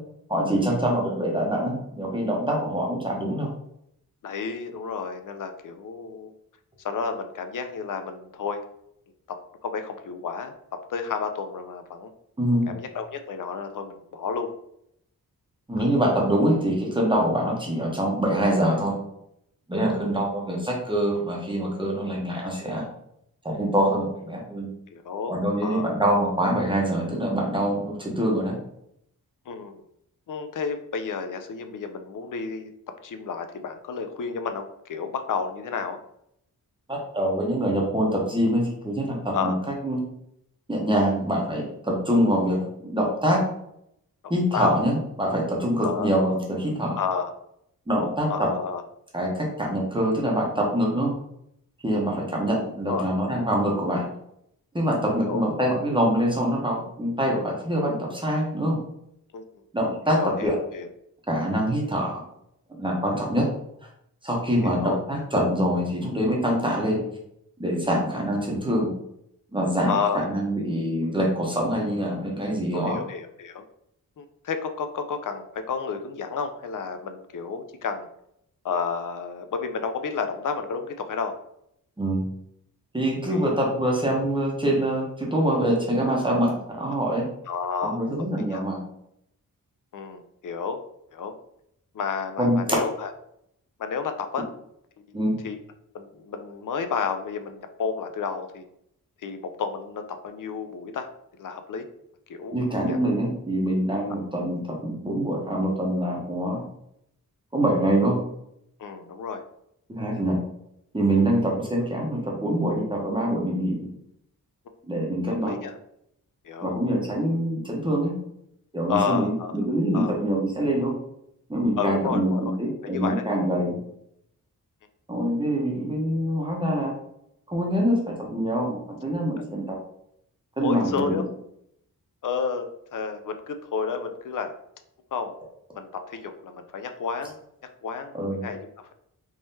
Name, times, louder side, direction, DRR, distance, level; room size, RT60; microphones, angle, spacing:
voice 1, 0.3-3.5 12.4-12.7 15.7-19.0 19.7-22.8 23.4-24.7 25.3-28.6 36.9-39.5 39.8-40.0 40.7-42.7 42.9-43.4 44.3-47.0 47.9-48.5 49.1-51.1 51.8-54.1 54.7-58.8 59.7-60.5 61.3-62.1 62.7-63.4 64.2-67.0 67.6-68.9 69.5-73.0 82.0-82.2 82.9-87.2 87.8-88.8 92.4-92.6 95.1-95.4 102.5-106.6 107.5-108.2 109.9-110.4 110.9-113.9 114.9-115.6 116.6-118.1 118.7-120.9 121.5-123.8 125.1-126.9 127.5-129.8 130.6-131.2 138.1-138.4, right 1 dB, 15° right, -2 dB, 0.8 m, -24 dB
voice 2, 4.2-6.3 6.8-8.6 9.3-9.4 9.6-10.5 10.9-12.1 12.7-14.5 19.8-20.1 24.9-25.9 29.5-29.7 30.3-32.7 33.0-36.0 39.3-39.6 44.5-44.7 45.8-46.1 47.0-47.3 48.0-48.8 50.0-50.1 52.8-53.1 55.2-55.4 59.3-59.4 60.1-60.9 64.6-65.0 69.9-70.3 72.7-73.6 74.2-78.1 78.6-81.3 83.3-83.6 87.5-88.6 89.9-90.8 91.1-91.3 91.9-93.1 93.8-94.5 95.4-95.6 95.9-98.6 99.2-101.1 101.4-101.9 102.3-103.0 108.8-109.4 115.4-115.7 116.4-116.8 118.9-119.5 119.9-120.1 121.8-122.6 122.8-123.2 130.6-131.2 132.2-132.6 132.9-134.5 135.1-135.3 135.7-137.4 137.8-138.9, left 5 dB, 60° left, 7 dB, 0.5 m, -31 dB
3.6 x 3.1 x 2.7 m, 0.75 s
wide cardioid pair, 165°, 35 cm